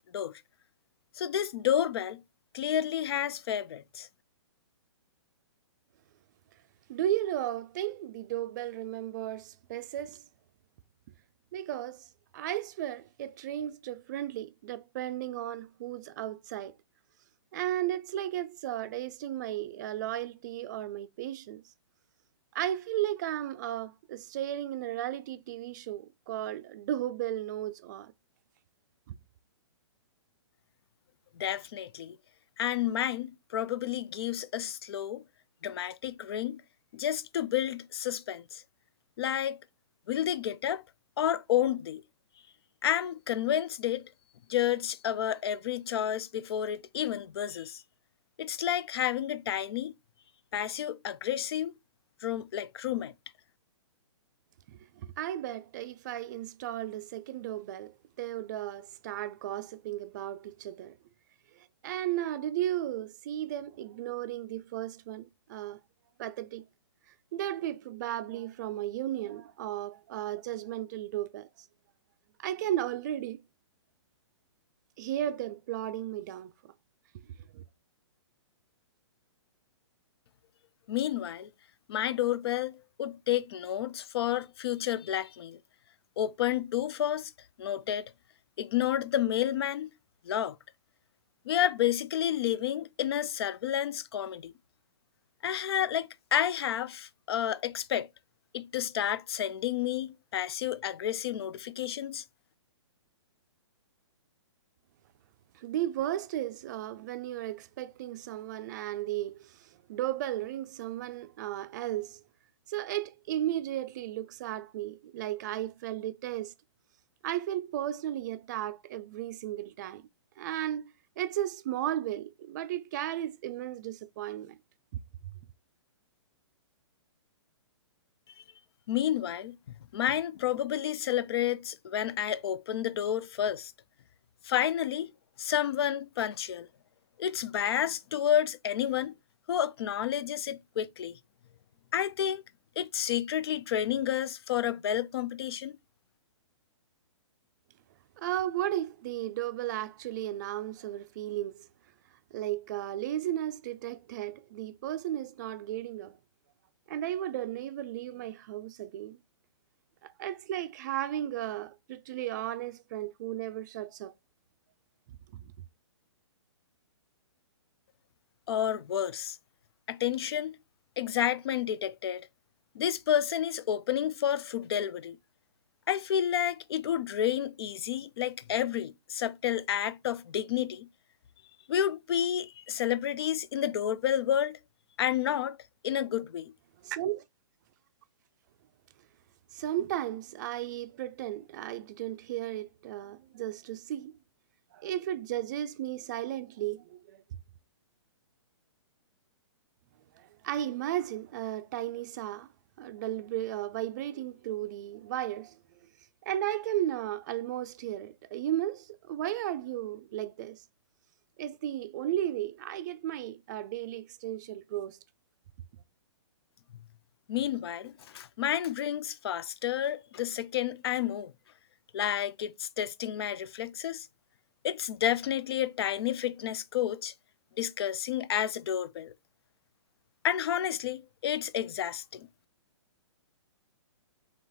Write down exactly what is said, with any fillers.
door. So this doorbell clearly has favorites. Do you know, think the doorbell remembers bases? Because I swear it rings differently depending on who's outside. And it's like it's uh, tasting my uh, loyalty or my patience. I feel like I'm uh, staring in a reality T V show called Doorbell Knows All. Definitely. And mine probably gives a slow, dramatic ring just to build suspense. Like, will they get up or won't they? I'm convinced it judge our every choice before it even buzzes. It's like having a tiny, passive aggressive room like roommate. I bet if I installed a second doorbell, they would uh, start gossiping about each other. And uh, did you see them ignoring the first one? Uh, pathetic. That'd be probably from a union of uh, judgmental doorbells. I can already hear them plotting my downfall. Meanwhile, my doorbell would take notes for future blackmail. Opened too fast, noted. Ignored the mailman, logged. We are basically living in a surveillance comedy. I have like I have uh, expect it to start sending me passive aggressive notifications. The worst is uh, when you're expecting someone and the doorbell rings someone uh, else. So it immediately looks at me like I failed a test. I feel personally attacked every single time. And it's a small will, but it carries immense disappointment. Meanwhile, mine probably celebrates when I open the door first. Finally, someone punctual. It's biased towards anyone who acknowledges it quickly. I think it's secretly training us for a bell competition. Uh, what if the doorbell actually announce our feelings? Like uh, laziness detected, the person is not getting up, and I would uh, never leave my house again. It's like having a brutally honest friend who never shuts up. Or worse, attention, excitement detected. This person is opening for food delivery. I feel like it would rain easy, like every subtle act of dignity. We would be celebrities in the doorbell world and not in a good way. Some, sometimes I pretend I didn't hear it uh, just to see if it judges me silently. I imagine a tiny saw uh, delibra- uh, vibrating through the wires, and I can uh, almost hear it. You miss? Why are you like this? It's the only way I get my uh, daily existential roast. Meanwhile, mine brings faster the second I move, like it's testing my reflexes. It's definitely a tiny fitness coach discussing as a doorbell. And honestly, it's exhausting.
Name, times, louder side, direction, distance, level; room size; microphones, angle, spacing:
voice 1, 1.2-2.2 2.5-4.1 31.4-32.2 32.6-35.2 35.6-36.6 36.9-38.6 39.2-39.6 40.1-40.8 41.2-42.0 42.8-44.1 44.5-47.8 48.4-49.9 50.5-51.7 52.2-53.1 80.9-81.5 81.9-85.6 86.2-87.3 87.6-88.1 88.6-89.9 90.2-90.6 91.5-94.5 95.4-98.1 98.5-102.2 128.9-129.6 129.9-133.7 134.4-135.1 135.4-136.7 137.2-139.1 139.5-141.2 141.9-142.4 142.8-145.8 168.5-169.4 169.9-170.5 171.0-172.3 172.7-175.2 175.9-180.9 181.7-184.6 185.0-185.6 185.8-186.5 217.3-221.3 221.9-224.1 224.6-227.1 227.6-229.1 230.2-232.3, left 10 dB, 55° left, 0.4 m, -30 dB
voice 2, 6.9-10.2 11.5-12.1 12.3-16.7 17.5-21.6 22.5-28.1 54.7-61.0 61.5-65.8 66.2-66.7 67.3-71.5 72.4-73.4 75.0-76.7 77.5-77.6 105.5-112.2 112.7-116.5 117.2-120.1 120.4-124.6 124.9-125.3 148.2-151.7 152.3-156.2 156.9-159.2 160.0-164.1 165.3-165.5 186.8-187.2 189.5-194.2 194.7-197.2 200.1-202.5 202.8-205.6 206.2-210.6 211.4-215.0, right 12 dB, 40° right, 0.4 m, -35 dB
3.9 x 3.0 x 3.0 m
hypercardioid pair, 145°, 15 cm